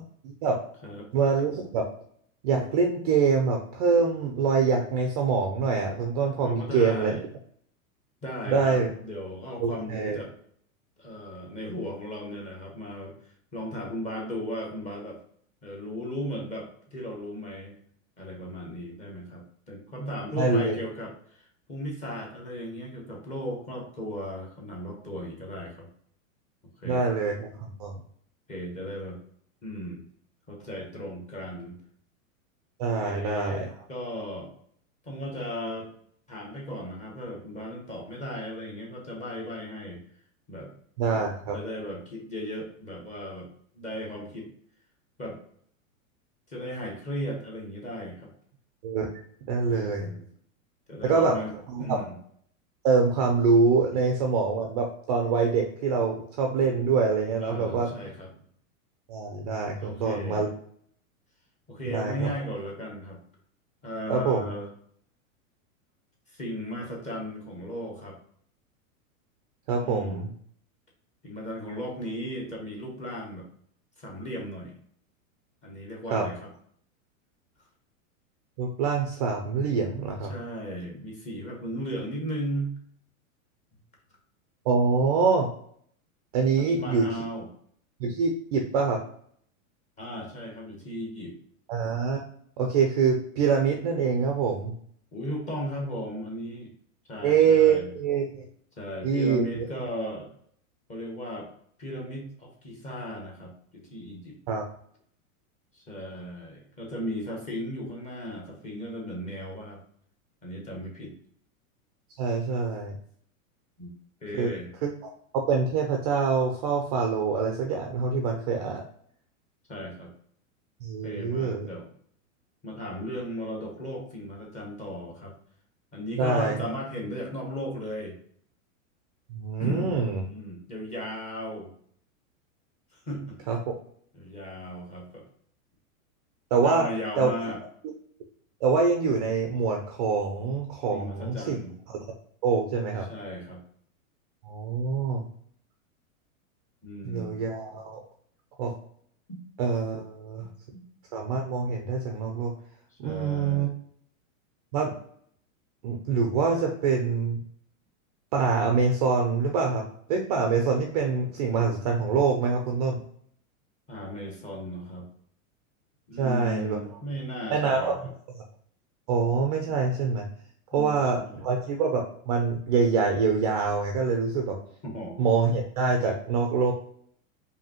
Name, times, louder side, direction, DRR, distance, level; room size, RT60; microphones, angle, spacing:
voice 1, 0.2-0.6 1.1-1.9 2.4-7.2 8.5-8.9 9.6-10.2 20.4-20.8 26.8-28.0 32.8-33.7 41.0-41.6 48.8-49.1 49.5-50.1 51.0-51.3 51.7-52.0 52.8-57.9 59.1-60.5 61.9-62.3 64.1-64.5 69.7-70.3 76.1-76.2 78.6-80.3 84.7-85.5 86.3-87.1 88.0-89.0 91.7-92.2 92.6-94.7 97.2-98.4 99.0-99.6 104.5-104.6 112.2-113.0 114.3-114.5 114.8-118.8 120.8-121.7 126.1-126.5 129.3-130.2 133.5-133.8 136.5-136.9 137.2-137.3 138.6-141.6 142.4-143.0 144.4-145.2 147.0-148.0 148.6-148.7 149.6-150.4 151.1-152.5 153.0-153.7 154.7-154.9 155.8-157.4 158.3-159.8 160.1-163.0 166.2-166.8 167.5-168.0 169.1-170.3 170.7-174.6 175.2-176.7, right 5 dB, 30° right, 3 dB, 0.4 m, -25 dB
voice 2, 6.4-7.2 8.2-10.3 11.0-15.2 15.6-17.8 18.2-25.9 26.8-27.1 28.5-29.2 29.6-30.0 30.5-31.8 33.0-34.5 35.0-35.9 36.3-40.0 40.5-40.7 41.5-43.5 43.7-44.5 45.2-45.4 46.5-48.3 49.7-50.3 50.9-51.5 51.8-52.2 57.4-58.3 59.8-60.5 61.7-63.2 63.8-64.7 66.3-68.2 69.8-70.3 71.2-73.5 74.0-74.8 75.6-76.5 80.3-82.8 86.6-87.5 90.0-91.4 95.1-96.7 97.1-97.9 98.8-100.3 100.9-101.5 101.8-104.3 105.7-109.8 110.4-111.1 113.8-113.9 114.2-114.7 118.7-118.8 119.7-120.1 121.0-121.9 122.6-125.3 125.9-128.1 129.6-130.0 130.3-131.7 132.9-133.4 134.1-135.2 136.6-137.6 140.9-141.7 143.1-143.6 146.8-147.4 149.3-149.4 150.4-150.8 152.9-153.7 163.9-165.1 166.1-168.1 169.6-169.8 170.7-171.4 174.8-175.3, equal, 15° left, 0 dB, 0.9 m, -36 dB
4.8 x 2.7 x 2.8 m, 0.63 s
supercardioid pair, 150°, 42 cm